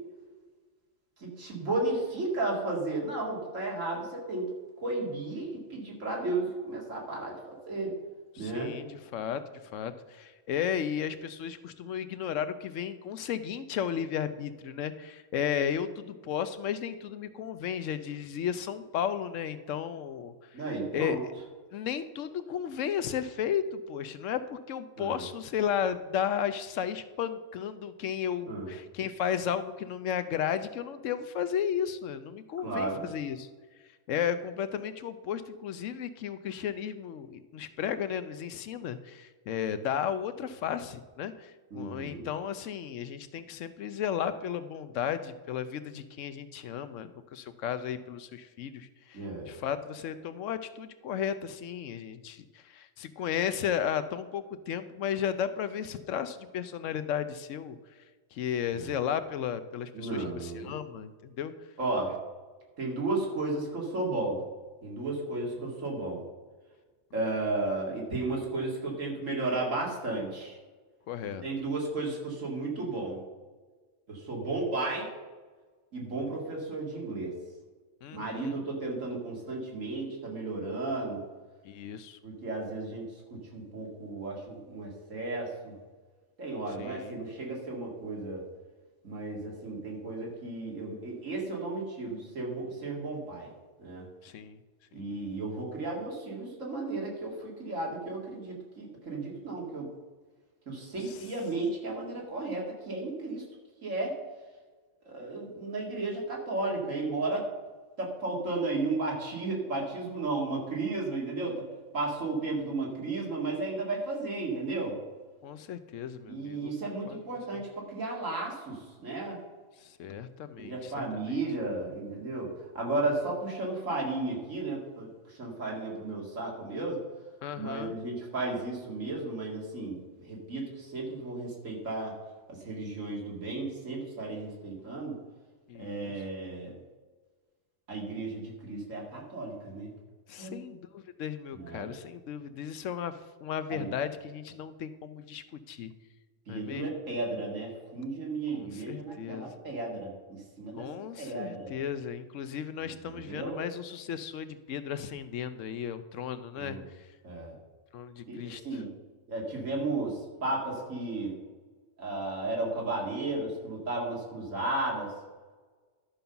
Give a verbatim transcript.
que te bonifica a fazer. Não, o que está errado você tem que coibir e pedir para Deus começar a parar de fazer. Sim, né? de fato, de fato. É, e as pessoas costumam ignorar o que vem conseguinte ao livre-arbítrio, né? É, eu tudo posso, mas nem tudo me convém, já dizia São Paulo, né? Então, é, nem tudo convém a ser feito, poxa. Não é porque eu posso, uhum. sei lá, dar, sair espancando quem, eu, uhum. quem faz algo que não me agrade que eu não devo fazer isso, não me convém claro. fazer isso. É completamente o oposto, inclusive, que o cristianismo nos prega, né, nos ensina, é, dá a outra face, né? Uhum. Então, assim, a gente tem que sempre zelar pela bondade, pela vida de quem a gente ama, no seu caso aí, pelos seus filhos. Uhum. De fato, você tomou a atitude correta, sim. A gente se conhece há tão pouco tempo, mas já dá para ver esse traço de personalidade seu, que é zelar pela, pelas pessoas uhum. que você ama, entendeu? Ó, tem duas coisas que eu sou bom. Tem duas coisas que eu sou bom. Uh, e tem umas coisas que eu tenho que melhorar bastante. Correto. Tem duas coisas que eu sou muito bom. Eu sou bom pai e bom professor de inglês. Hum. Marido, eu tô tentando constantemente, tá melhorando. Isso. Porque às vezes a gente discute um pouco, acho um excesso. Tem hora, mas assim, não chega a ser uma coisa... Mas, assim, tem coisa que... Eu, esse eu não me tiro, ser, ser bom pai, né? Sim, sim. E eu vou criar meus filhos da maneira que eu fui criado, que eu acredito que... Acredito não, que eu, que eu sei friamente que é a maneira correta, que é em Cristo, que é uh, na Igreja Católica. Embora tá faltando aí um batismo, batismo não, uma crisma, entendeu? Passou o tempo de uma crisma, mas ainda vai fazer, entendeu? Com certeza, meu Deus. E isso é muito importante para criar laços, né? Certamente. A família, certamente. Entendeu? Agora, só puxando farinha aqui, né? Puxando farinha pro meu saco mesmo. Uhum. Mas a gente faz isso mesmo, mas assim, repito que sempre vou respeitar as religiões do bem, sempre estarei respeitando. É... A Igreja de Cristo é a católica, né? Sem dúvidas, meu caro, sem dúvidas. Isso é uma, uma verdade que a gente não tem como discutir. Não é mesmo? É pedra, né? Funde a minha igreja naquela pedra, em cima dessa pedra. Com certeza. Inclusive, nós estamos vendo mais um sucessor de Pedro ascendendo aí ao trono, né? É. Trono de Cristo. E, sim, é, tivemos papas que uh, eram cavaleiros, que lutavam nas cruzadas.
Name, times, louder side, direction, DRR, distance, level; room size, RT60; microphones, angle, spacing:
voice 1, 1.2-4.5 4.8-7.9 8.4-8.7 20.5-21.2 25.0-25.2 28.5-28.7 32.6-33.0 41.7-42.3 49.1-49.5 58.7-58.9 59.9-60.7 61.8-62.1 62.8-64.4 64.8-66.2 67.1-70.6 71.4-73.2 74.1-75.1 75.9-77.4 78.1-81.2 82.2-85.7 86.4-88.4 89.0-93.5 93.8-94.1 94.9-99.9 100.7-103.4 103.8-104.2 105.1-107.5 108.0-111.7 111.9-115.0 116.3-119.4 120.6-122.5 122.7-127.0 127.5-132.2 132.5-135.2 135.7-136.7 137.9-139.9 140.4-140.6 141.5-141.9 143.7-143.9 146.5-150.9 151.2-151.7 152.8-153.6 156.6-156.8 157.2-157.5 158.3-158.9 159.3-161.4 162.0-165.1, right 2 dB, 85° right, -2 dB, 2.5 m, -34 dB
voice 2, 8.3-20.6 20.9-21.3 21.7-33.5 34.1-57.8 58.3-61.5 71.1-71.4 78.0-78.6 81.6-82.2 86.8-87.2 94.2-94.6 94.9-95.0 101.0-101.3 115.4-117.2 119.8-121.4 127.4-128.0 135.7-136.1 140.3-145.9 146.5-146.9 148.5-149.5 150.7-157.1 157.9-158.8, left 8 dB, 80° left, 12 dB, 1.0 m, -34 dB
12.0 x 5.4 x 5.7 m, 1.4 s
omnidirectional pair, 1.3 m